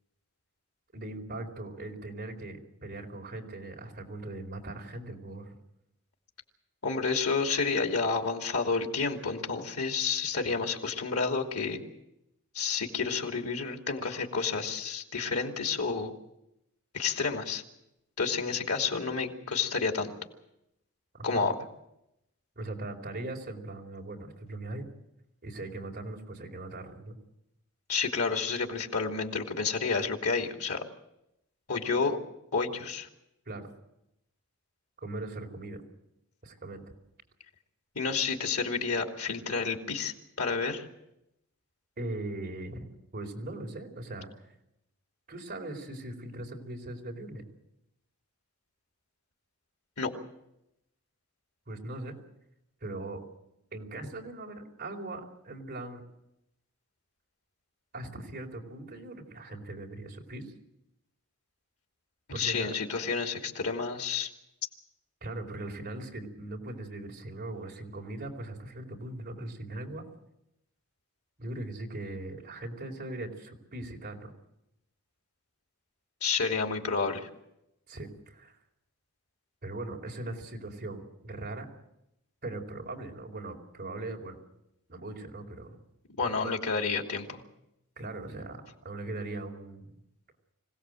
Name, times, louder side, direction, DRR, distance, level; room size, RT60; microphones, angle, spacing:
voice 1, 0.9-5.5 10.4-10.5 21.1-21.4 22.6-24.9 25.4-27.1 33.5-33.7 35.0-35.8 36.4-36.8 42.0-42.8 43.1-44.3 45.3-47.4 51.7-52.2 52.8-53.2 53.7-56.0 57.9-60.5 62.3-62.7 65.2-70.1 71.4-74.3 77.9-78.6 79.6-81.7 82.4-84.4 84.9-85.8 86.2-86.6 88.0-89.9, right 2 dB, 40° right, 1 dB, 4.3 m, -40 dB
voice 2, 6.8-11.8 12.5-16.1 16.9-17.6 18.2-20.1 21.2-21.5 27.9-30.8 31.7-32.2 32.5-33.1 37.9-40.8 50.0-50.1 62.3-64.3 76.2-77.3 86.2-87.4, left 5 dB, 90° left, 3 dB, 2.9 m, -30 dB
25.5 x 17.5 x 7.8 m, 0.85 s
head